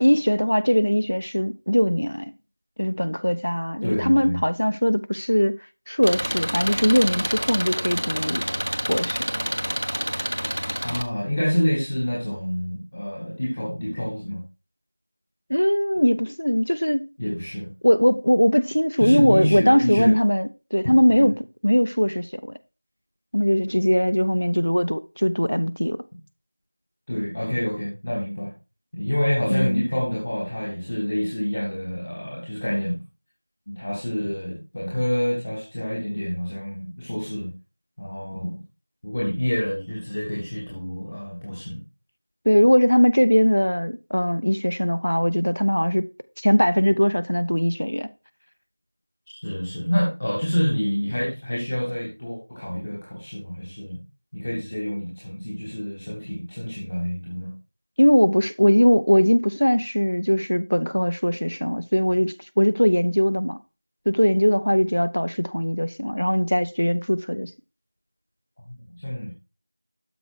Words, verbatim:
医学的话，这边的医学是六年哎，就是本科加，他们对对。好像说的不是硕士，反正就是六年之后你就可以读博士。啊，应该是类似那种呃 diplom diploms 吗？嗯，也不是，就是也不是，我我我我不清楚，因为就是医我我当时问学医学，他们，对，他们没有嗯，不没有硕士学位，他们就是直接就后面就如果读就读 M D 了。对，OK OK，那明白。因为好像 嗯 diplom 的话，它也是类似一样的呃，就是概念嘛。它是本科加加一点点，好像硕士，然后如果你毕业了，你就直接可以去读呃博士。对，如果是他们这边的嗯医学生的话，我觉得他们好像是前百分之多少才能读医学院。是是，那呃，就是你你还还需要再多考一个考试吗？还是你可以直接用你的成绩就是申请申请来读呢？因为我不是，我已经我已经不算是就是本科和硕士生了，所以我就我是做研究的嘛，就做研究的话，就只要导师同意就行了，然后你在学院注册就行。好像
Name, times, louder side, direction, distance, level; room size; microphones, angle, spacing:
voice 1, 0.0-2.3 2.8-5.5 5.9-8.4 8.9-9.2 15.5-17.1 17.8-22.5 23.3-26.0 29.5-29.9 42.5-46.1 46.4-48.1 58.0-63.6 64.1-67.5, equal, 50° left, 0.7 m, -20 dB
voice 2, 3.8-4.4 10.8-14.4 17.2-17.7 19.0-20.1 21.1-21.3 27.1-28.5 28.9-33.0 33.7-37.5 38.0-38.6 39.0-41.8 49.3-54.0 54.3-57.5 68.7-69.3, equal, 10° left, 1.0 m, -27 dB
Engine, 6.0-11.0, equal, 65° right, 1.2 m, -28 dB
12.0 x 5.0 x 4.5 m
figure-of-eight pair, 180°, 0 cm